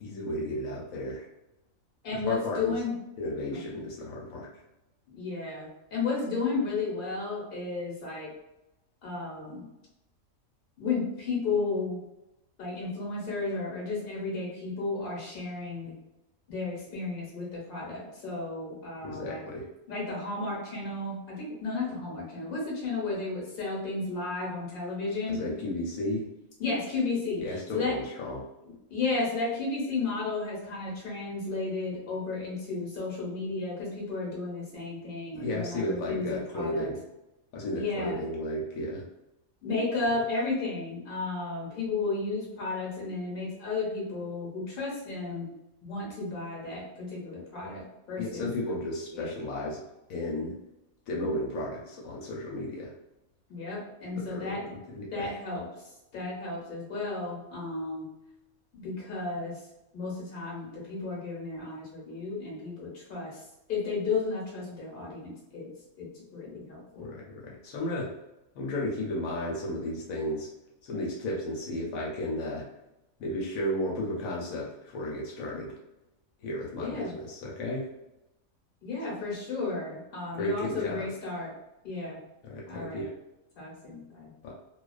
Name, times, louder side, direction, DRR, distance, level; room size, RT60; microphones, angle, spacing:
voice 1, 0.0-1.3 2.1-2.8 3.2-4.5 19.0-19.7 25.3-26.3 27.4-28.5 35.3-37.0 37.5-39.0 48.2-49.8 50.1-50.5 51.1-52.9 54.2-54.6 54.9-55.3 67.0-68.1 68.5-70.5 70.8-72.6 73.2-75.8 76.4-77.9 80.3-81.1 82.4-83.1 84.4-84.5, left 1 dB, 80° left, -3 dB, 1.0 m, -33 dB
voice 2, 2.0-2.9 5.1-8.3 9.0-9.7 10.8-12.0 12.6-15.9 16.5-19.4 19.9-25.4 26.6-27.4 27.7-28.0 28.6-36.9 37.7-38.2 39.6-45.5 45.8-48.5 49.1-49.3 53.5-54.8 55.1-55.7 56.1-58.1 58.7-59.6 59.9-63.4 63.7-65.7 66.0-67.1 76.8-77.2 78.8-81.5 81.8-82.2 82.7-83.1 83.6-84.3, left 3 dB, 45° left, -4 dB, 1.0 m, -33 dB
2.3 x 2.3 x 2.3 m, 0.91 s
omnidirectional pair, 1.4 m